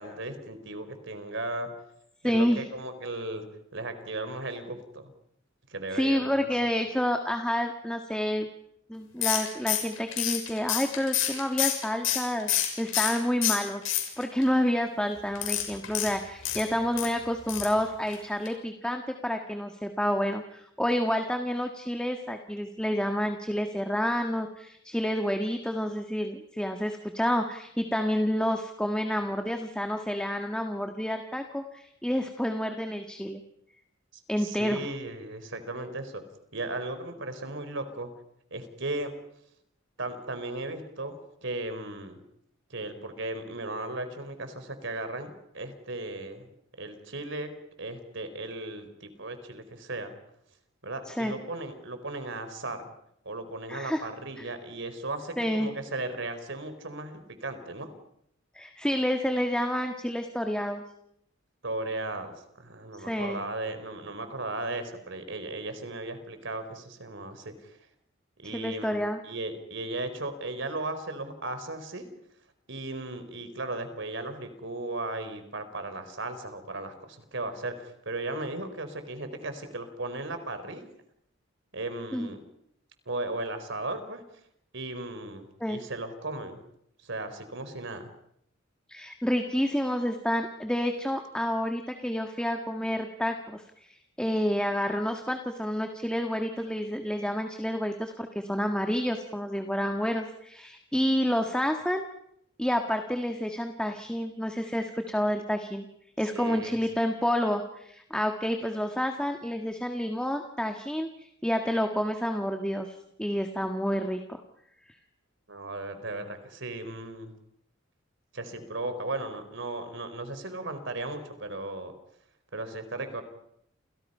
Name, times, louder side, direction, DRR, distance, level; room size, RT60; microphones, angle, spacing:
voice 1, 0.0-1.7 2.2-3.5 3.7-5.1 5.7-6.5 34.4-36.2 36.5-38.1 38.5-39.1 40.0-42.2 42.7-46.5 46.8-47.5 47.8-50.1 50.8-52.9 53.2-57.9 61.6-67.8 68.4-69.0 69.2-72.1 72.7-80.9 81.7-82.4 83.1-84.2 84.7-86.6 87.0-88.1 106.3-106.7 115.5-117.3 118.3-121.9 122.5-123.2, right 2 dB, 65° right, 9 dB, 4.4 m, -36 dB
voice 2, 2.2-2.7 5.9-8.5 8.9-12.5 12.8-13.8 14.2-33.4 34.3-34.8 51.1-51.4 53.7-54.0 54.4-54.5 55.4-55.7 58.6-60.8 63.0-63.4 68.5-69.2 82.1-82.3 85.6-85.8 88.9-102.0 102.6-105.9 106.2-114.4, equal, 5° left, 5 dB, 1.7 m, -29 dB
Torque wrench, 9.2-13.2 13.4-14.4 15.4-17.1 17.5-17.8 18.1-18.2 18.5-18.6, left 11 dB, 90° left, 6.5 m, -28 dB
29.5 x 29.5 x 5.6 m, 0.75 s
head